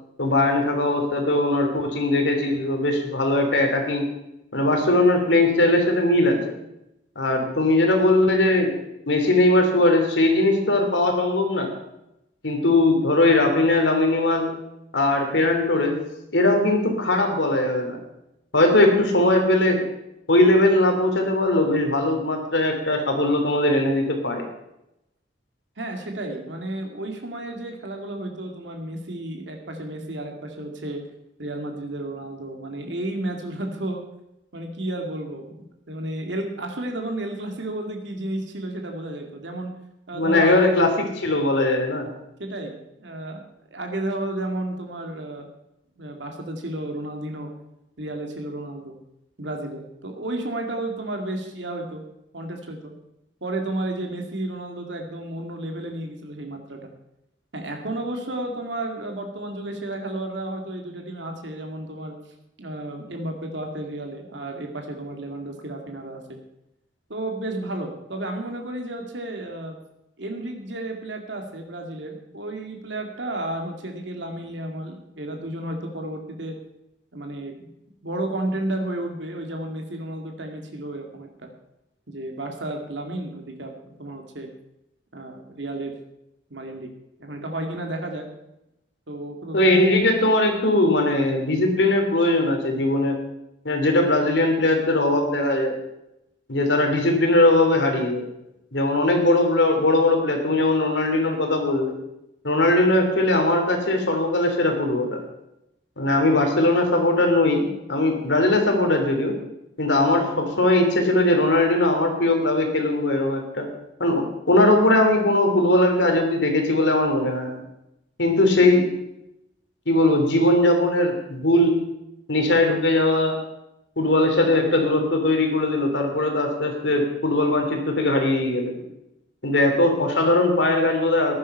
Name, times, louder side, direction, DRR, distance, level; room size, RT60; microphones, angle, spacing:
voice 1, 0.2-4.1 4.5-6.5 7.1-8.8 9.1-11.7 12.4-14.5 14.9-16.0 16.3-18.0 18.5-19.9 20.3-24.5 40.1-42.1 89.5-93.2 93.6-95.8 96.5-98.3 98.7-101.9 102.4-105.2 106.0-109.3 109.8-113.7 114.0-117.6 118.2-118.9 119.9-121.8 122.3-123.4 124.0-128.8 129.4-131.4, left 2 dB, 85° left, 3 dB, 3.1 m, -20 dB
voice 2, 25.8-31.0 31.4-34.0 34.5-39.7 40.1-40.8 42.4-43.4 43.7-45.5 46.0-47.5 48.0-49.0 49.4-52.0 52.3-52.9 53.4-56.9 57.5-62.2 62.6-66.4 67.1-69.8 70.2-76.6 77.1-77.7 78.0-81.5 82.1-84.5 85.1-85.9 86.5-86.9 87.2-88.3 89.1-89.8, right 1 dB, 85° right, 3 dB, 2.3 m, -32 dB
14.5 x 11.0 x 5.6 m, 0.86 s
head